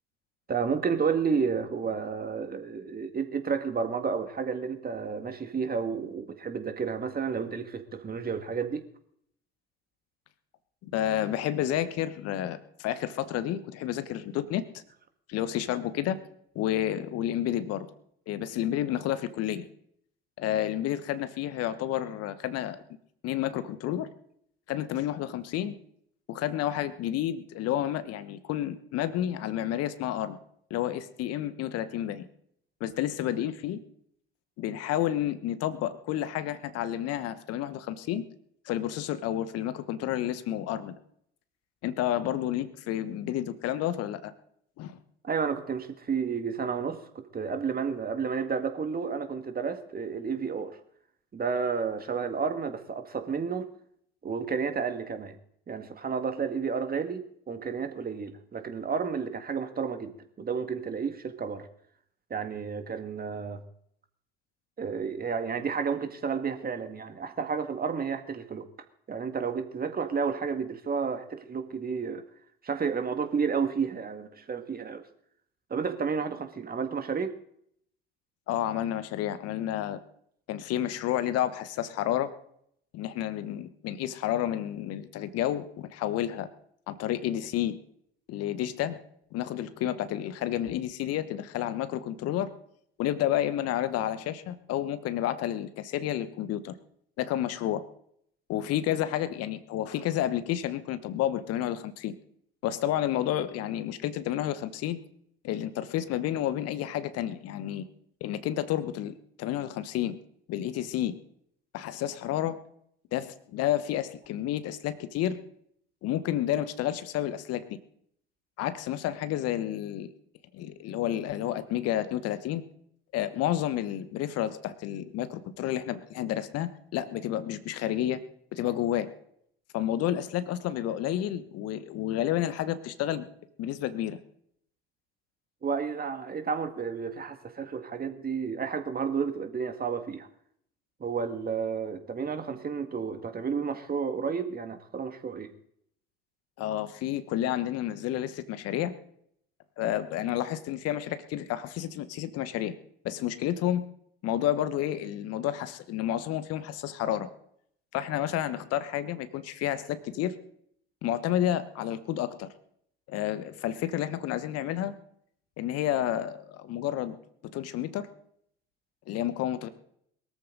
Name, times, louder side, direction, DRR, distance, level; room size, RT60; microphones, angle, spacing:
voice 1, 0.5-8.9 45.2-50.8 51.3-53.7 54.2-55.4 55.7-57.2 57.5-61.7 62.3-63.6 64.8-68.7 69.1-72.2 72.6-75.0 75.7-77.3 135.6-140.3 141.0-145.5, right 6 dB, 30° right, 8 dB, 2.1 m, -31 dB
voice 2, 10.8-14.8 15.3-16.2 16.5-17.9 18.3-19.6 20.4-22.8 23.2-24.1 24.7-25.7 26.3-30.4 30.7-32.3 32.8-33.8 34.6-38.2 38.6-41.0 41.8-44.3 44.8-45.0 78.5-80.0 80.5-82.3 82.9-86.5 86.9-87.7 88.3-89.0 89.3-92.5 93.0-96.7 97.2-97.8 98.5-102.1 102.6-105.0 105.4-107.8 108.2-110.1 110.5-111.1 111.7-112.6 113.1-115.4 116.0-117.8 118.6-120.1 120.5-122.6 123.1-128.2 128.5-129.1 129.7-133.3 133.6-134.2 146.6-148.9 149.8-152.7 153.0-153.8 154.2-157.3 157.9-160.3 161.0-162.5 163.1-164.9 165.6-167.1 167.5-168.1 169.1-169.7, left 12 dB, 55° left, 12 dB, 1.4 m, -30 dB
22.0 x 14.0 x 4.1 m, 0.68 s
figure-of-eight pair, 60°, 29 cm